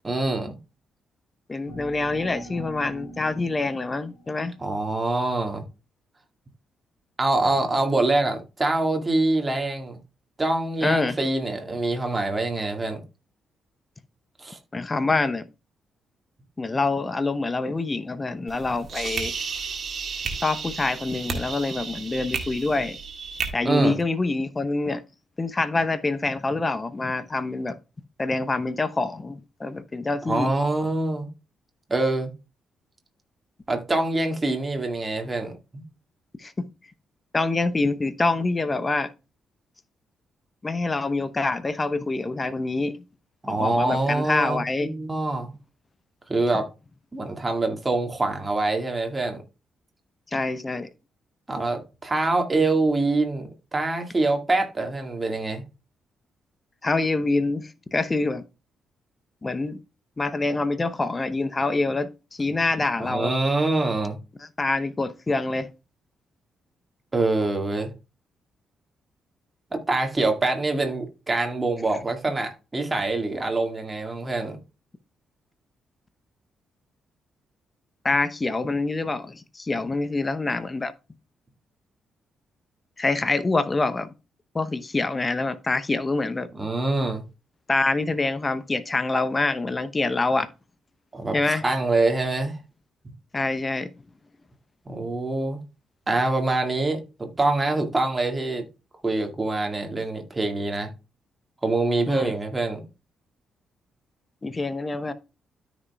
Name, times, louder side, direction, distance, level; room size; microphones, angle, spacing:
voice 1, 0.0-0.6 4.6-5.6 7.2-10.0 10.4-13.0 14.4-14.6 23.6-24.0 30.2-31.3 31.9-32.3 33.7-35.8 43.4-45.5 46.3-46.7 47.1-49.4 51.5-55.6 63.0-64.2 67.1-67.9 69.7-74.6 86.5-87.2 91.1-92.6 94.9-95.6 96.1-98.6 99.0-100.9 101.6-102.8, right 2 dB, 25° right, 1.9 m, -25 dB
voice 2, 1.5-4.6 10.8-11.2 14.7-15.5 16.6-19.3 20.4-23.0 23.5-25.0 25.4-27.8 28.2-30.5 36.4-36.5 37.3-39.1 40.6-42.9 43.5-44.9 50.3-50.9 56.8-58.4 59.4-59.8 60.2-63.3 64.4-65.7 78.0-80.9 83.0-84.1 84.5-86.5 87.7-90.5 91.3-91.6 93.3-93.9 102.1-102.3 104.4-105.1, left 3 dB, 30° left, 0.8 m, -26 dB
sound 1, 1.7-5.1, right 1 dB, 80° left, 2.1 m, -44 dB
sound 2, 18.5-23.5, right 5 dB, 50° right, 1.7 m, -32 dB
13.5 x 5.2 x 2.3 m
hypercardioid pair, 40°, 0 cm